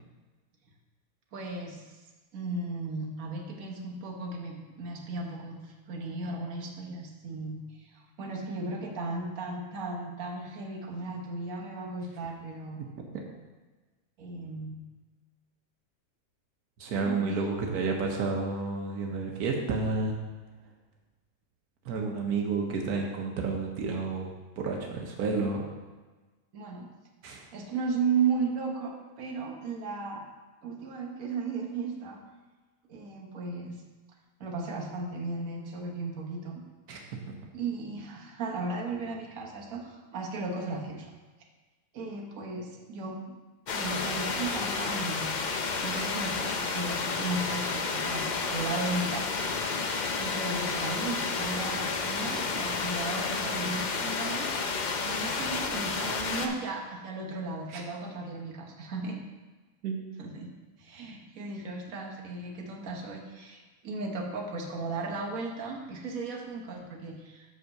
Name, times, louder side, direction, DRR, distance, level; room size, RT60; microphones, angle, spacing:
voice 1, 1.3-2.0 2.3-12.8 14.2-14.8 17.0-17.4 26.5-26.9 27.5-30.2 30.6-32.2 32.9-33.8 34.4-36.6 37.5-41.1 41.9-43.4 43.7-59.2 60.2-60.5 60.8-67.5, right 3 dB, 70° right, 0 dB, 1.5 m, -35 dB
voice 2, 16.8-20.2 21.8-24.3 24.6-25.6 27.2-27.5 36.9-37.0 57.7-57.8 59.8-60.0, right 4 dB, 90° right, 1 dB, 1.4 m, -30 dB
sound 1, 43.7-56.5, left 4 dB, 60° left, 0.4 m, -31 dB
5.6 x 5.4 x 6.3 m, 1.3 s
omnidirectional pair, 1.6 m